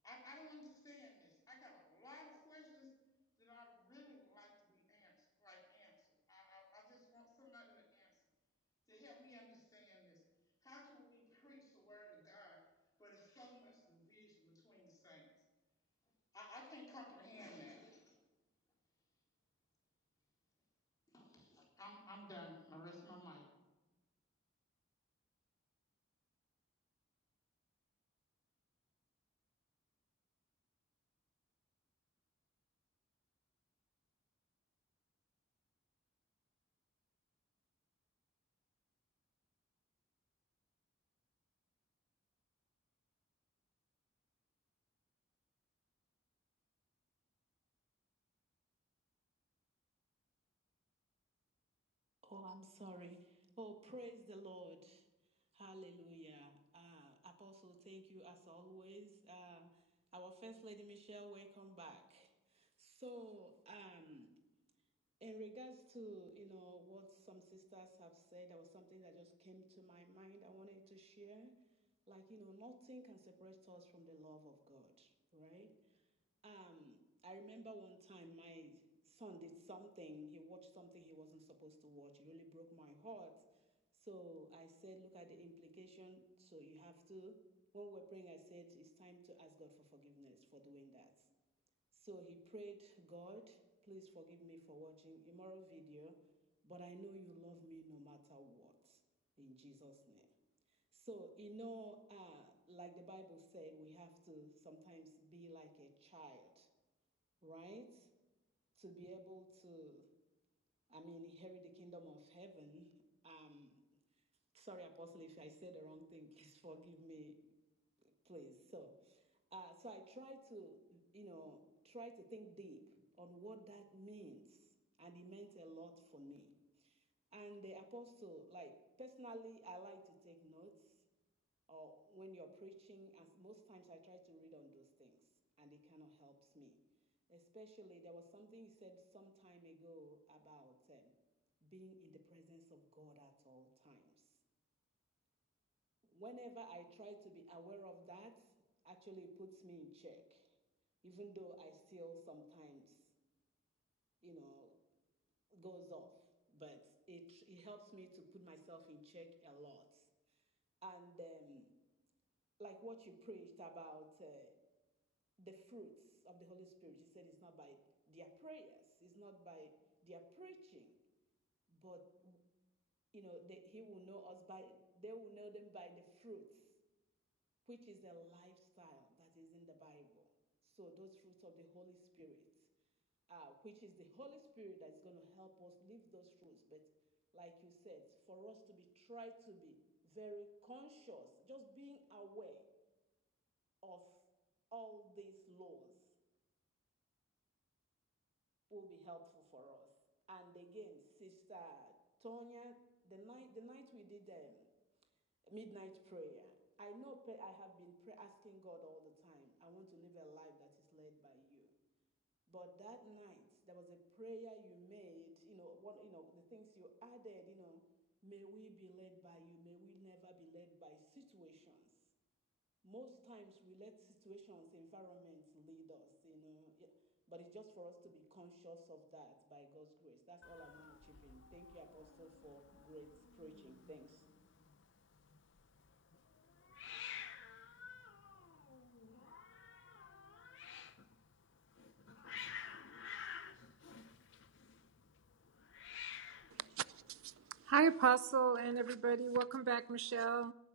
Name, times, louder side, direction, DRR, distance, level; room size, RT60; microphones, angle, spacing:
voice 1, 0.0-2.9 3.4-8.2 8.9-10.2 10.6-12.7 13.0-15.3 16.3-18.2 21.1-23.5, left 1 dB, 15° left, -1 dB, 3.7 m, -58 dB
voice 2, 52.2-55.0 55.5-59.8 60.1-64.3 65.2-71.5 72.1-75.7 76.4-83.3 84.0-87.4 87.7-91.1 92.0-96.2 96.6-99.0 99.4-100.3 100.9-106.7 107.4-108.1 108.8-110.1 110.9-112.9 113.2-113.8 114.5-117.4 118.0-119.2 119.5-122.8 123.2-124.7 125.0-126.5 126.8-127.0 127.3-130.7 131.7-135.2 135.6-136.8 137.3-141.1 141.6-144.2 146.1-148.4 148.8-150.5 151.0-153.0 154.2-154.8 155.5-160.0 160.8-161.7 162.6-164.5 165.4-167.8 168.1-169.7 170.0-171.0 171.7-172.4 173.1-176.6 177.7-180.2 180.6-182.5 183.3-186.8 187.3-188.0 188.3-189.8 190.0-192.6 193.8-194.0 194.7-195.9 198.7-199.9 200.3-201.9 202.2-202.8 203.0-204.6 205.4-211.7 212.5-217.8 218.2-221.9 222.8-226.9 227.3-234.2, right 1 dB, 30° right, 6 dB, 1.5 m, -55 dB
Hiss, 230.4-247.8, left 8 dB, 65° left, 0.7 m, -53 dB
voice 3, 247.7-250.5, right 6 dB, 80° right, 20 dB, 0.5 m, -33 dB
17.5 x 10.5 x 6.1 m, 1.1 s
head